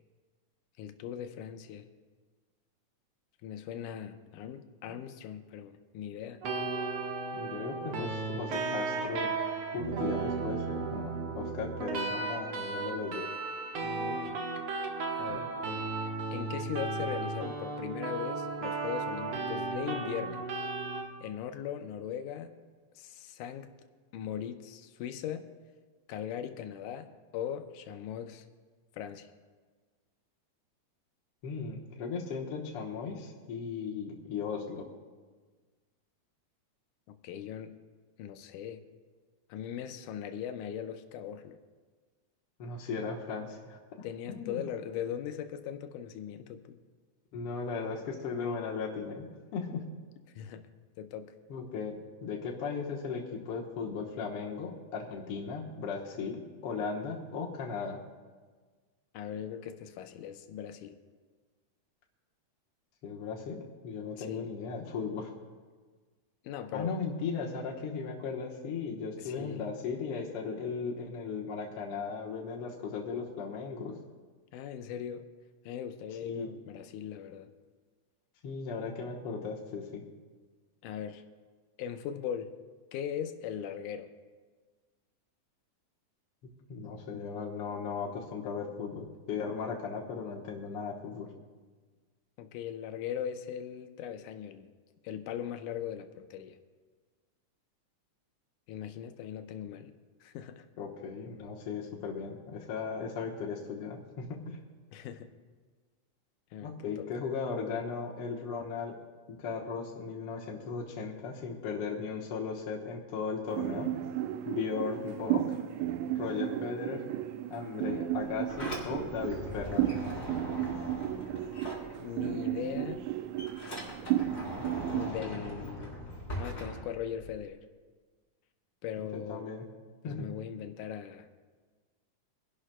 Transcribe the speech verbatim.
el Tour de Francia. Me suena Arm, Armstrong, pero ni idea. Yo pues no, no sé Armstrong, porque ya después uh, Oscar Pérez, no, no los veo. ¿En qué ciudad se realizaron por primera vez los Juegos Olímpicos de Invierno? En Oslo, Noruega, Sankt Moritz, Suiza, Calgary, Canadá o Chamonix, Francia. Mm, creo que estoy entre Chamois y, y Oslo. Ok, yo no sé. A mí me sonaría, me haría lógica Oslo. No, si era Francia. Tenías toda la... ¿De dónde sacas tanto conocimiento tú? No, la verdad es que estoy de buena latina. Te toca. Ok, ¿de qué país es el equipo de fútbol Flamengo? ¿Argentina, Brasil, Holanda o Canadá? A ver, yo creo que este es fácil, es Brasil. Si es Brasil, yo no tengo ni Sí. idea de fútbol. No, Ah, no, pero mentiras, ahora que sí me acuerdo, sí, yo estuve en sí. Brasil y ahí está el, en el Maracaná, venden las cosas de los flamencos. Ah, en serio. A mí me gustaría ir a Sí, Brasil, la verdad. sí, ahora que me acordaste, sí. A ver, en fútbol, ¿qué es el larguero? No sé, yo no, no, no acostumbro a ver fútbol. Fui al Maracaná, pero no entiendo nada de fútbol. Ok, el larguero es el travesaño, el, el palo más largo de la portería. ¿Te imaginas? También lo tengo mal. Ok, no, sí, súper bien. Esa, esa victoria es tuya. A ver, Ok, te ¿qué toca. jugador ganó el Ronald Garros mil novecientos ochenta sin perder ni un solo set en todo el torneo? Björn Borg, Roger Federer, André Agassi o David Ferrer. Ni idea del... No, conozco a Roger Federer, Yo pero también. pues me voy a inventar a,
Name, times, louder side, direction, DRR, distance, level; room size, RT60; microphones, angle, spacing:
voice 1, 0.8-1.9 3.4-6.4 13.8-14.4 15.1-15.5 16.3-20.4 21.2-22.6 23.0-23.7 24.1-25.5 26.1-28.5 29.0-29.3 37.1-37.7 38.2-38.8 39.5-41.6 44.0-46.8 50.4-50.7 51.0-51.3 59.1-61.0 64.1-64.5 66.4-67.0 69.2-69.7 74.5-75.2 75.7-77.5 80.8-81.2 81.8-82.5 82.9-84.1 92.4-94.7 95.0-96.6 98.7-99.9 100.2-100.7 104.9-105.3 106.5-107.1 122.0-123.0 124.9-125.9 126.4-127.6 128.8-129.5 130.1-131.3, left 9 dB, 85° left, 8 dB, 2.2 m, -39 dB
sound 1, 6.4-21.0, right 4 dB, 60° right, 1.6 m, -35 dB
voice 2, 7.3-9.3 9.7-13.3 15.3-15.8 31.4-34.9 42.6-44.6 47.3-49.8 51.5-52.0 52.2-58.0 63.0-63.6 63.8-65.3 66.7-73.9 76.2-76.5 78.4-80.0 86.7-91.3 100.8-104.6 106.6-108.9 109.3-113.9 114.5-115.5 116.2-117.0 117.5-119.9 129.0-129.7 130.0-130.3, left 5 dB, 60° left, -2 dB, 1.8 m, -37 dB
sound 2, 113.5-125.1, right 13 dB, 80° right, 1.9 m, -34 dB
Sliding door, 118.1-122.4 122.8-127.5, equal, 20° left, 3.2 m, -41 dB
25.5 x 11.5 x 2.2 m, 1.4 s
omnidirectional pair, 3.6 m